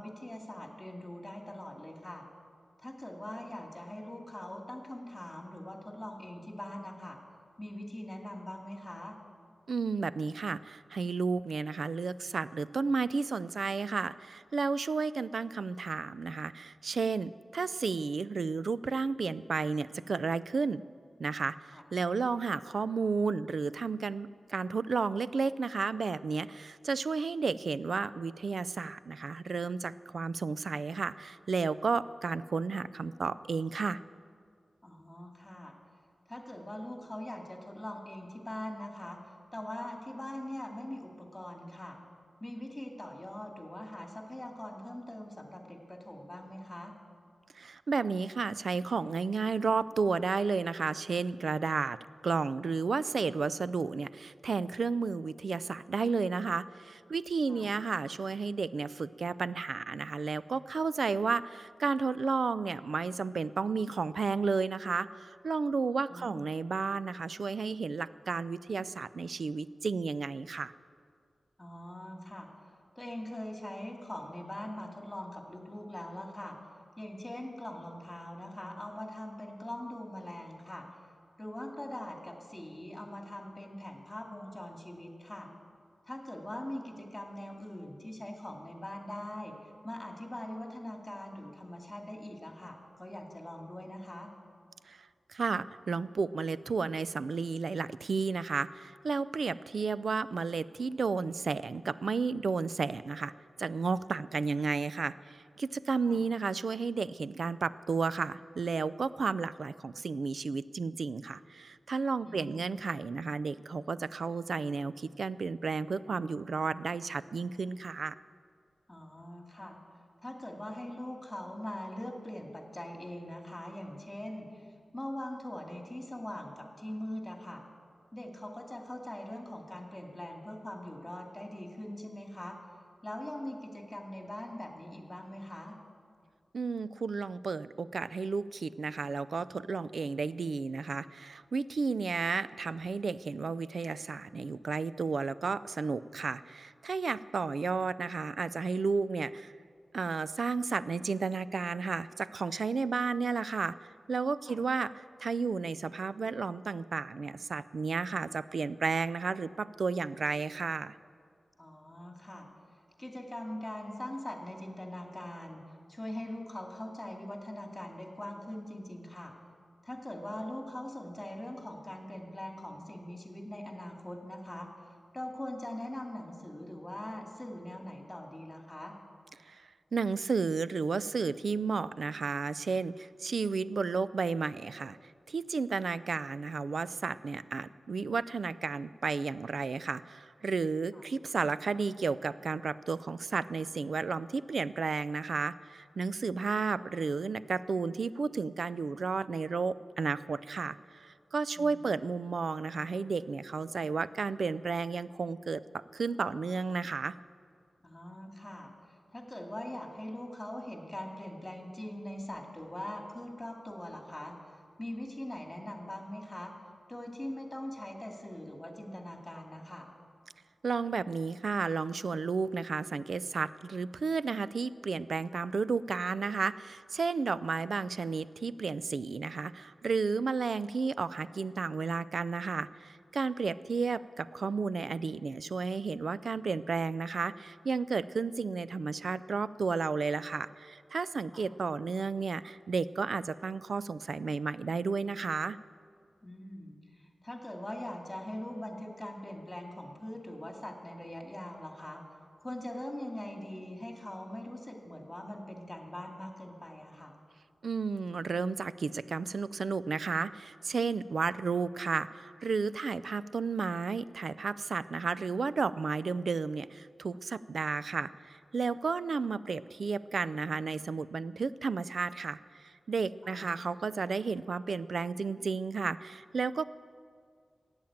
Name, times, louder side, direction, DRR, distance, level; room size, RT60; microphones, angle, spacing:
voice 1, 0.0-2.2 2.8-7.2 7.6-9.2 21.7-21.8 34.8-35.7 36.3-39.2 39.5-42.0 42.4-46.9 57.5-57.7 66.1-66.4 71.6-72.5 73.0-76.6 77.0-80.9 81.4-85.5 86.0-89.5 89.8-94.3 106.1-106.3 112.2-112.7 118.9-119.8 120.2-124.7 124.9-127.6 128.1-132.6 133.0-135.8 154.5-154.6 161.6-162.5 163.0-165.6 165.9-169.3 169.8-174.7 175.1-179.0 190.9-191.0 201.6-201.9 207.8-208.7 209.1-214.4 214.8-216.5 216.9-219.9 241.3-241.5 246.2-252.0 252.4-257.1 273.2-273.8, left 1 dB, 15° left, 2 dB, 2.2 m, -42 dB
voice 2, 9.7-20.8 21.2-34.0 47.5-52.0 52.2-70.7 94.9-103.3 103.6-118.2 136.5-149.5 149.9-153.8 154.1-160.9 179.5-179.6 179.9-205.6 205.9-207.1 220.6-245.6 257.6-276.6, right 4 dB, 80° right, 16 dB, 0.4 m, -32 dB
13.5 x 8.9 x 8.7 m, 2.1 s
wide cardioid pair, 95°, 0 cm